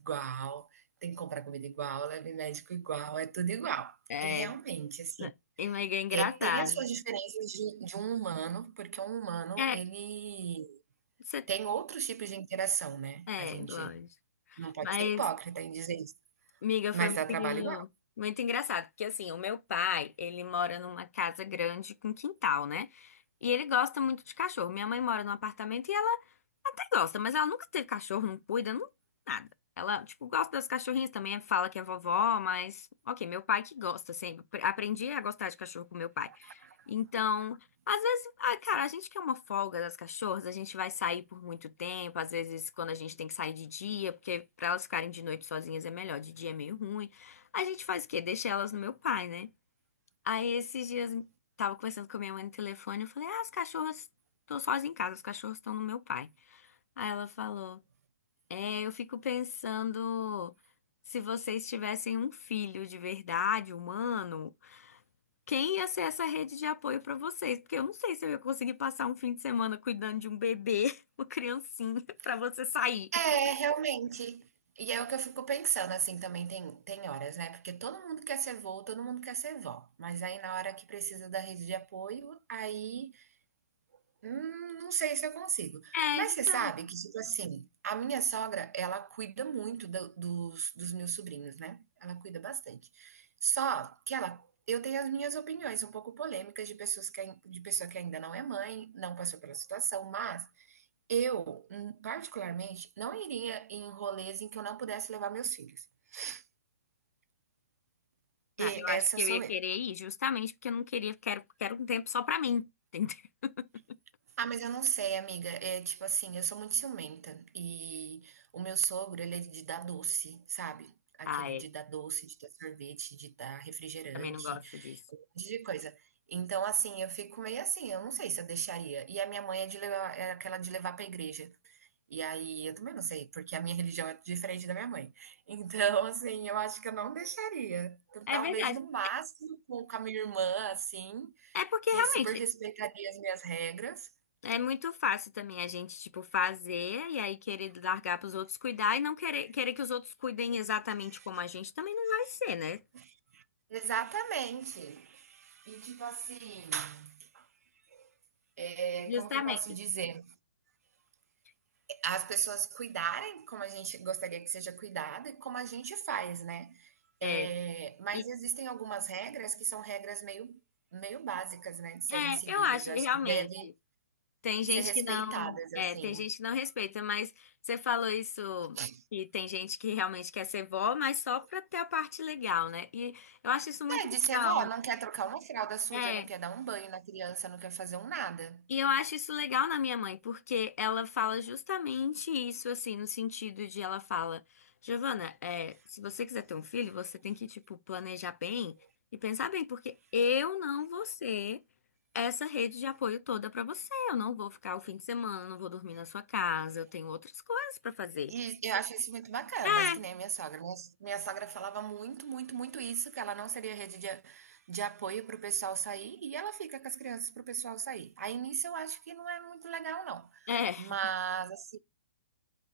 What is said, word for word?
igual, tem que comprar comida igual, leva em médico igual, é tudo igual. E É, realmente, assim, e mega é, tem as engraçado. suas diferenças de, de um humano, porque um humano, É, ele você tem outros tipos de interação, né? A é, gente lógico. não pode ser Mas, hipócrita em dizer isso, amiga, foi mas dá trabalho igual. muito, muito engraçado, porque assim, o meu pai, ele mora numa casa grande com quintal, né? E ele gosta muito de cachorro. Minha mãe mora num apartamento e ela até gosta, mas ela nunca teve cachorro, não cuida, não, nada. Ela, tipo, gosta das cachorrinhas também, fala que é vovó, mas, ok, meu pai que gosta sempre. Aprendi a gostar de cachorro com meu pai. Então, às vezes, ah, cara, a gente quer uma folga das cachorras, a gente vai sair por muito tempo, às vezes quando a gente tem que sair de dia, porque pra elas ficarem de noite sozinhas é melhor, de dia é meio ruim. A gente faz o quê? Deixa elas no meu pai, né? Aí esses dias tava conversando com a minha mãe no telefone, eu falei, ah, as cachorras, tô sozinha em casa, as cachorras estão no meu pai. Aí ela falou, é, eu fico pensando se vocês tivessem um filho de verdade, humano, quem ia ser essa rede de apoio pra vocês? Porque eu não sei se eu ia conseguir passar um fim de semana cuidando de um bebê, uma criancinha, pra você sair. É, realmente. E é o que eu fico pensando, assim, também tem, tem horas, né? Porque todo mundo quer ser vô, todo mundo quer ser vó. Mas aí na hora que precisa da rede de apoio, aí hum, não sei se eu consigo. É, Mas você então. sabe que, tipo assim, a minha sogra, ela cuida muito do- dos, dos meus sobrinhos, né? Ela cuida bastante. Só que ela, eu tenho as minhas opiniões um pouco polêmicas de pessoas que, ai- de pessoa que ainda não é mãe, não passou pela situação, mas eu, hum, particularmente, não iria em rolês em que eu não pudesse levar meus filhos. Ah, E eu acho essa que eu ia sou eu. querer ir justamente porque eu não queria, quero, quero um tempo só pra mim, entendeu? Ah, mas eu não sei, amiga. É tipo assim, eu sou muito ciumenta. E o meu sogro, ele é de dar doce, sabe? Ah, Aquele de é. dar doce, de dar sorvete, de dar Também não refrigerante, gosto disso. um monte de coisa. Então, assim, eu fico meio assim, eu não sei se eu deixaria. E a minha mãe é de levar, é aquela de levar pra igreja. E aí eu também não sei, porque a minha religião é diferente da minha mãe. Então, assim, eu acho que eu não deixaria. Então, É talvez verdade. no máximo com, com a minha irmã, assim, É porque que super realmente respeitaria as minhas regras. é muito fácil também a gente, tipo, fazer e aí querer largar pros outros cuidar e não querer, querer que os outros cuidem exatamente como a gente também não vai ser, né? Exatamente. E tipo assim, é, como que eu posso Justamente. dizer? As pessoas cuidarem como a gente gostaria que seja cuidado e como a gente faz, né? É. É, mas E existem algumas regras que são regras meio, meio básicas, né? De serem é, eu seguidas. acho Eu que acho que realmente. devem Tem ser gente que não, respeitadas, é, tem assim. gente que não respeita, mas você falou isso que tem gente que realmente quer ser vó, mas só pra ter a parte legal, né? E eu acho isso muito É, de ser vó, legal. não quer trocar uma fralda suja, não É, quer dar um banho na criança, não quer fazer um nada. e eu acho isso legal na minha mãe, porque ela fala justamente isso, assim, no sentido de ela fala, Giovana, é, se você quiser ter um filho, você tem que, tipo, planejar bem e pensar bem, porque eu não vou ser essa rede de apoio toda pra você. Eu não vou ficar o fim de semana, não vou dormir na sua casa, eu tenho outras coisas pra fazer. E eu acho isso muito bacana, mas que É, nem a minha sogra. Minha, minha sogra falava muito, muito, muito isso, que ela não seria rede de, de apoio para o pessoal sair, e ela fica com as crianças para o pessoal sair. Aí nisso eu acho que não é muito legal, não. é. Mas, assim,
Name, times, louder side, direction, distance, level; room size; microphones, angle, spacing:
voice 1, 0.0-5.3 6.1-10.8 11.5-14.0 14.6-16.1 16.9-17.8 36.3-36.4 73.1-74.5 74.8-83.3 84.2-100.8 101.1-105.8 106.1-106.4 108.6-109.6 114.4-126.0 126.3-131.8 132.1-141.6 141.9-144.1 152.9-153.1 153.3-153.4 153.7-157.5 157.9-158.1 158.6-160.4 161.9-166.9 167.2-170.6 170.9-173.7 174.7-176.3 178.8-179.0 183.9-188.7 208.3-220.5 220.8-221.8, right 8 dB, 75° right, 0.3 m, -36 dB
voice 2, 4.1-4.5 5.2-5.3 5.6-6.8 9.6-9.8 11.3-11.5 13.3-14.1 14.5-15.2 16.6-17.9 18.2-26.2 26.6-28.9 29.3-29.5 29.8-36.6 36.9-37.6 37.9-49.5 50.3-51.3 51.6-54.0 54.5-56.6 57.0-57.8 58.5-60.5 61.1-65.0 65.5-73.1 85.9-86.7 108.6-112.7 112.9-113.7 121.3-121.7 124.1-125.0 138.3-138.8 141.5-142.3 144.4-152.8 159.1-159.6 167.2-167.5 168.1-168.2 172.1-173.5 174.4-178.8 179.1-184.0 184.3-184.7 185.9-186.3 188.7-194.4 194.8-198.7 199.1-201.6 202.1-208.3 209.6-210.0 220.5-220.9, left 8 dB, 75° left, 0.3 m, -33 dB
3.0 x 2.4 x 4.0 m
hypercardioid pair, 170°, 8 cm